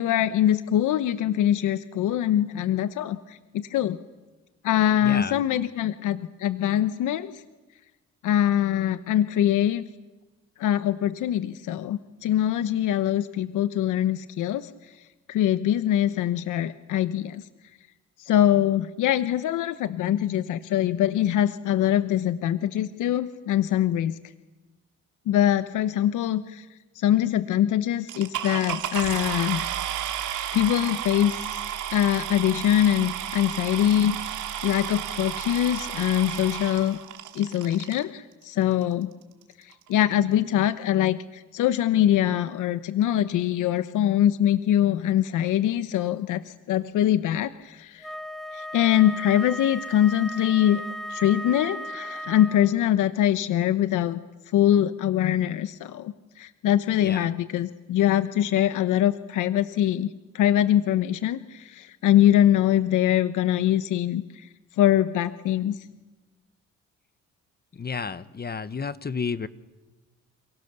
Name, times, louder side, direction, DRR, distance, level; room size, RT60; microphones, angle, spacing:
voice 1, 0.0-4.0 4.6-7.4 8.2-9.8 10.6-14.9 15.3-17.4 18.2-24.2 25.3-26.7 26.9-29.8 30.5-31.6 31.9-37.0 37.3-39.1 39.6-48.1 48.5-50.8 51.1-54.2 54.5-60.1 60.3-64.5 64.8-65.8, left 11 dB, 80° left, 12 dB, 1.1 m, -23 dB
voice 2, 5.0-5.4 57.0-57.3 67.8-69.5, left 5 dB, 30° left, 14 dB, 1.1 m, -31 dB
sound 1, 28.1-38.0 38.8-38.9 39.4-39.5 39.7-40.0, right 10 dB, 80° right, 2.8 m, -32 dB
Wind instrument woodwind instrument, 48.0-52.9, equal, ahead, 1.3 m, -36 dB
29.5 x 29.0 x 6.9 m, 1.2 s
cardioid pair, 90°, 30 cm